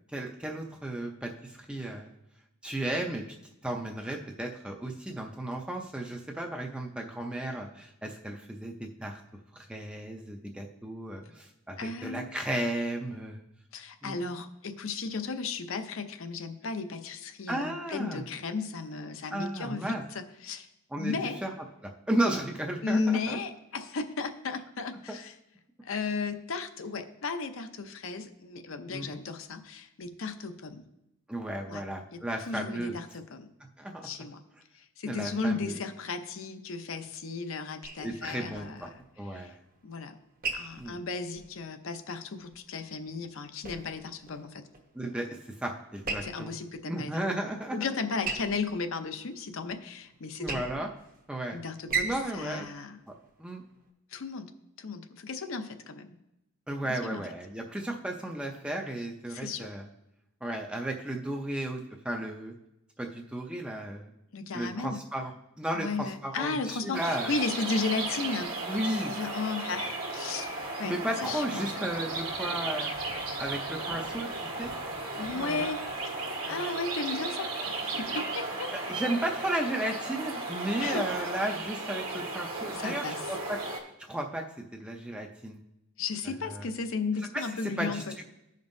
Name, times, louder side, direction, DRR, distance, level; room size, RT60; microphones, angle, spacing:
voice 1, 0.1-2.1 2.6-3.2 3.6-9.2 9.5-13.4 14.0-14.2 17.5-18.2 19.3-20.0 20.9-21.5 21.8-23.4 25.1-25.2 28.9-29.2 31.3-33.0 33.8-34.1 35.1-35.8 38.0-38.9 39.2-39.6 40.8-41.0 44.9-46.5 46.9-47.8 50.4-50.9 51.3-51.6 52.0-52.7 53.1-53.2 53.4-53.6 56.7-59.8 60.4-62.5 63.0-64.1 64.5-65.3 65.6-67.3 68.7-69.1 70.8-73.0 73.4-74.7 75.3-75.7 76.5-76.6 78.9-83.6 84.0-84.4 84.7-85.6 86.5-86.7 87.3-88.0, right 1 dB, 5° right, 2 dB, 0.5 m, -34 dB
voice 2, 11.8-12.3 13.7-20.7 21.0-21.4 22.8-25.3 25.8-30.8 31.7-31.8 32.1-33.5 34.0-34.4 34.7-39.0 39.3-39.5 39.8-40.2 40.5-44.6 46.2-47.2 47.7-50.6 51.5-53.0 54.1-54.5 54.8-56.2 56.9-57.2 59.3-59.7 64.3-65.0 65.7-70.5 70.8-70.9 71.2-71.7 75.1-77.5 78.0-78.7 80.8-81.1 82.7-83.2 86.0-88.3, left 4 dB, 65° left, 8 dB, 0.6 m, -35 dB
sneaker skid, 37.8-53.9, right 5 dB, 40° right, 0.9 m, -41 dB
sound 1, 66.9-83.8, right 3 dB, 65° right, 1.3 m, -35 dB
15.5 x 5.3 x 2.6 m, 0.86 s
head